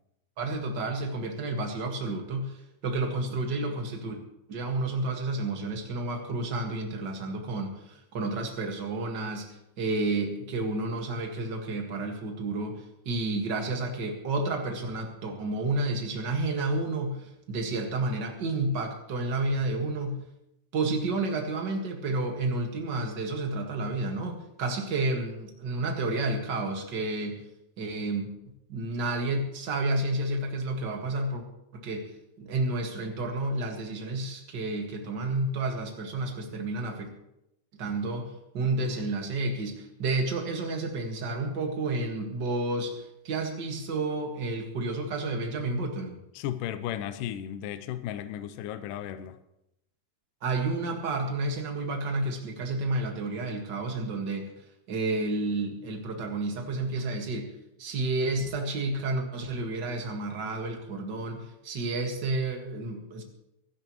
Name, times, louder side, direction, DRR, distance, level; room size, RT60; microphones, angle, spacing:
voice 1, 0.4-2.6 2.8-4.2 4.5-20.2 20.7-27.4 27.8-28.3 28.7-31.4 31.7-37.1 37.7-46.2 50.4-54.5 54.9-57.5 57.8-63.2, right 2 dB, 50° right, 2 dB, 1.3 m, -31 dB
voice 2, 46.4-49.4, left 11 dB, 85° left, 11 dB, 1.9 m, -35 dB
23.5 x 12.5 x 3.1 m, 0.85 s
omnidirectional pair, 4.7 m